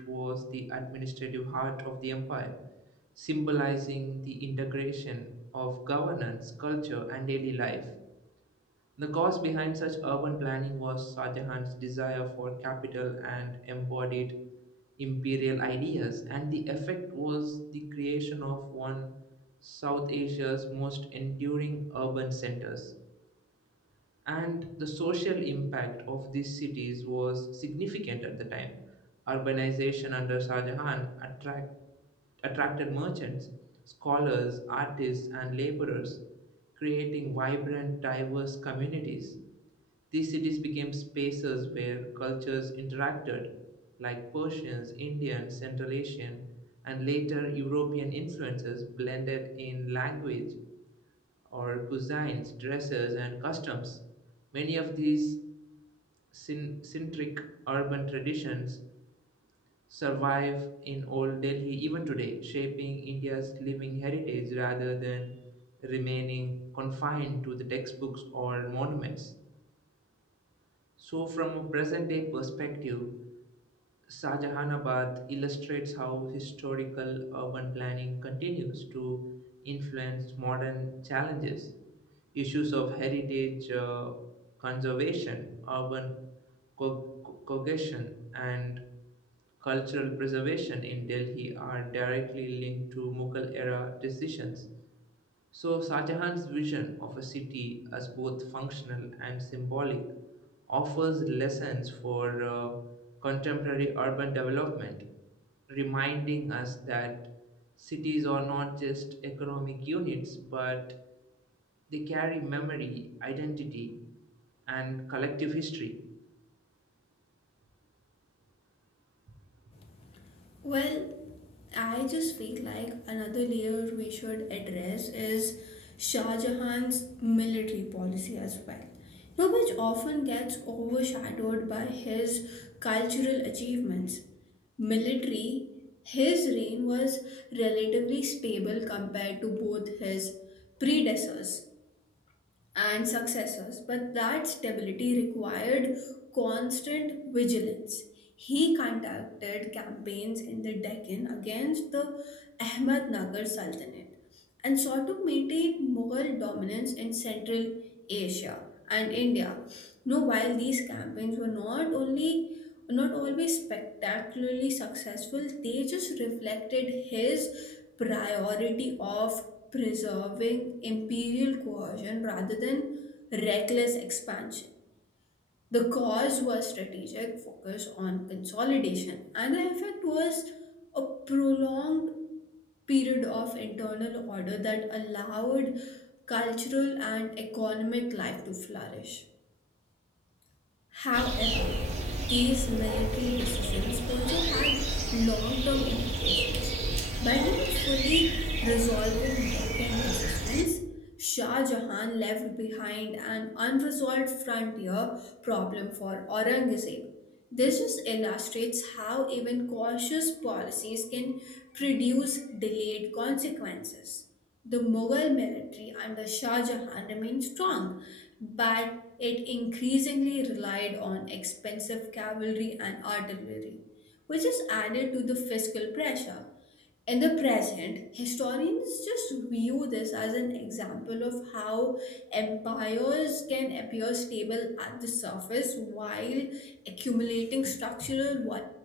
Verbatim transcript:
was the administrative heart of the empire, symbolizing the integration of governance, culture, and daily life. The cause behind such urban planning was Shah Jahan's desire for capital and embodied imperial ideas, and the effect was the creation of one South Asia's most enduring urban centers. And the social impact of these cities was significant at the time. Urbanization under Shah Jahan attract, attracted merchants, scholars, artists, and laborers, creating vibrant, diverse communities. These cities became spaces where cultures interacted, like Persians, Indian, Central Asian, and later European influences blended in language or cuisines, dresses, and customs. Many of these syn- centric urban traditions survive in Old Delhi even today, shaping India's living heritage rather than remaining confined to the textbooks or monuments. So, from a present day perspective, Shahjahanabad illustrates how historical urban planning continues to influence modern challenges. Issues of heritage uh, conservation, urban co- co- cohesion, and cultural preservation in Delhi are directly linked to Mughal era decisions. So, Shah Jahan's vision of a city as both functional and symbolic offers lessons for uh, contemporary urban development, reminding us that cities are not just economic units but they carry memory, identity, and collective history. Well, I just feel like another layer we should address is Shah Jahan's military policy as well, you know, which often gets overshadowed by his cultural achievements. Military, his reign was relatively stable compared to both his predecessors and successors, but that stability required constant vigilance. He conducted campaigns in the Deccan against the Ahmednagar Sultanate and sought to maintain Mughal dominance in Central Asia and India. You know, while these campaigns were not only not always spectacularly successful, they just reflected his priority of preserving imperial cohesion rather than reckless expansion. The cause was strategic focus on consolidation, and the effect was a prolonged period of internal order that allowed cultural and economic life to flourish. However, these military decisions also had long term implications. By not fully resolving Deccan resistance, Shah Jahan left behind an unresolved frontier problem for Aurangzeb. This just illustrates how even cautious policies can produce delayed consequences. The Mughal military under Shah Jahan remained strong, but it increasingly relied on expensive cavalry and artillery, which is added to the fiscal pressure. In the present, historians just view this as an example of how empires can appear stable at the surface while accumulating structural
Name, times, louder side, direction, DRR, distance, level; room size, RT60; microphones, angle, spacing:
voice 1, 0.0-2.6 3.2-5.3 5.5-7.8 9.0-14.3 15.0-19.1 19.6-22.9 24.3-28.7 29.3-31.6 32.4-33.4 34.0-36.2 36.8-39.3 40.1-43.5 44.0-46.4 46.8-50.5 51.5-54.0 54.5-55.3 56.3-58.8 59.9-65.3 65.8-69.3 71.0-73.1 74.1-79.2 79.6-81.7 82.3-84.1 84.6-86.1 86.8-88.8 89.6-94.6 95.5-100.0 100.7-102.8 103.2-105.0 105.7-107.1 107.8-110.8 111.9-114.0 114.7-115.9, right 2 dB, 85° right, 6 dB, 0.5 m, -33 dB
voice 2, 120.6-121.2 121.7-134.2 134.8-135.6 136.1-140.3 140.8-141.6 142.7-148.0 148.4-154.0 154.6-157.7 158.1-158.6 158.9-162.5 162.9-169.4 169.7-172.9 173.3-174.7 175.7-180.5 180.9-182.1 182.9-186.0 186.3-189.2 190.9-191.8 192.2-200.8 201.2-207.0 207.5-214.2 214.6-218.9 219.2-223.8 224.3-226.4 227.1-238.6, left 3 dB, 30° left, 4 dB, 0.3 m, -31 dB
sound 1, 191.1-200.6, right 1 dB, 35° right, 0.5 m, -30 dB
4.6 x 2.2 x 3.0 m, 0.94 s
head